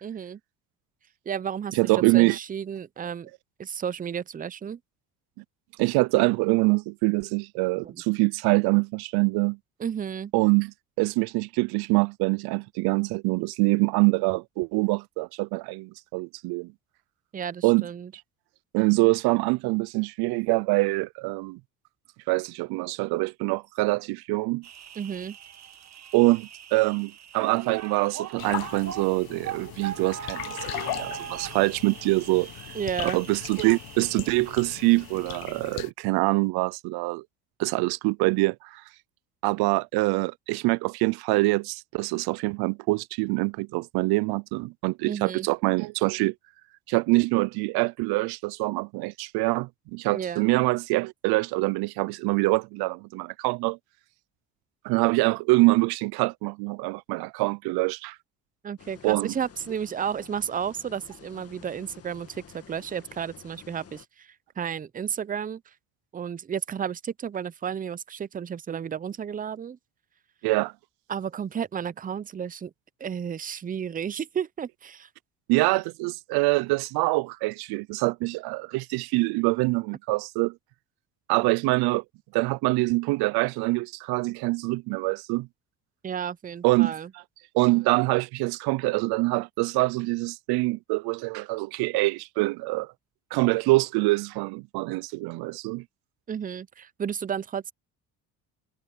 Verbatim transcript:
Mhm. Ja, warum Ich hast du dich hatte auch dazu irgendwie entschieden, ähm, Social Media zu löschen? Ich hatte einfach irgendwann das Gefühl, dass ich, äh, zu viel Zeit damit verschwende Mhm. und es mich nicht glücklich macht, wenn ich einfach die ganze Zeit nur das Leben anderer beobachte, anstatt mein eigenes quasi zu leben. Ja, das Und, stimmt. äh, so, es war am Anfang 'n bisschen schwieriger, weil, ähm ich weiß nicht, ob man das hört, aber ich bin noch relativ jung. Mhm. Und, ähm, am Anfang war es so von allen Freunden so: „Digga, wie, du hast kein Instagram mehr, also, was falsch mit dir so? Ja. Äh, bist du de bist du depressiv oder, äh, keine Ahnung was oder ist alles gut bei dir?“ Aber, äh, ich merke auf jeden Fall jetzt, dass es auf jeden Fall 'n positiven Impact auf mein Leben hatte. Und ich habe jetzt Mhm. auch mein zum Beispiel ich habe nicht nur die App gelöscht, das war am Anfang echt schwer. Ich hatte Ja. mehrmals die App gelöscht, aber dann bin ich habe ich's immer wieder runtergeladen und hatte meinen Account noch. Und dann habe ich einfach irgendwann wirklich den Cut gemacht und habe einfach meinen Account gelöscht. Okay, krass. Ich Und habe es nämlich auch ich mache es auch so, dass ich immer wieder Instagram und TikTok lösche. Jetzt grade zum Beispiel habe ich kein Instagram und jetzt grad habe ich TikTok, weil 'ne Freundin mir was geschickt hat und ich habe es mir dann wieder runtergeladen. Ja. Aber komplett meinen Account zu löschen, äh, schwierig. Ja, das ist äh, das war auch echt schwierig. Das hat mich, äh, richtig viel Überwindung gekostet. Aber ich meine, dann hat man diesen Punkt erreicht und dann gibt's quasi kein Zurück mehr, weißt du? Ja, auf jeden Und Fall. und dann habe ich mich jetzt komplett also, dann habe das war so dieses Ding, wo ich dann gedacht habe: „Okay, ey, ich bin, äh, komplett losgelöst von von Instagram“, weißt du? Mhm. Würdest du dann trotz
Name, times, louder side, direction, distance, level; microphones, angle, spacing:
voice 1, 0.0-0.4 1.3-3.3 3.6-4.8 7.8-8.0 9.8-10.3 17.3-18.1 25.0-25.4 32.7-33.2 45.1-45.5 50.1-50.5 58.6-65.6 66.1-69.8 71.1-72.7 73.0-75.1 86.0-87.1 96.3-97.7, right 8 dB, 20° right, 0.6 m, -32 dB
voice 2, 1.7-2.4 5.8-9.6 10.3-16.7 17.6-17.9 18.7-21.6 22.3-24.6 26.1-32.5 33.1-37.2 37.6-38.8 39.4-46.3 46.9-53.8 54.8-58.2 59.0-59.3 70.4-70.7 75.5-80.5 81.3-82.0 82.3-85.5 86.6-86.9 87.5-92.9 93.3-95.8, right 24 dB, 75° right, 0.5 m, -25 dB
sound 1, 24.6-35.6, right 9 dB, 45° right, 1.8 m, -41 dB
sound 2, 28.4-35.9, left 18 dB, 65° left, 0.8 m, -38 dB
sound 3, 58.8-64.1, left 8 dB, 40° left, 2.0 m, -50 dB
cardioid pair, 95°, 39 cm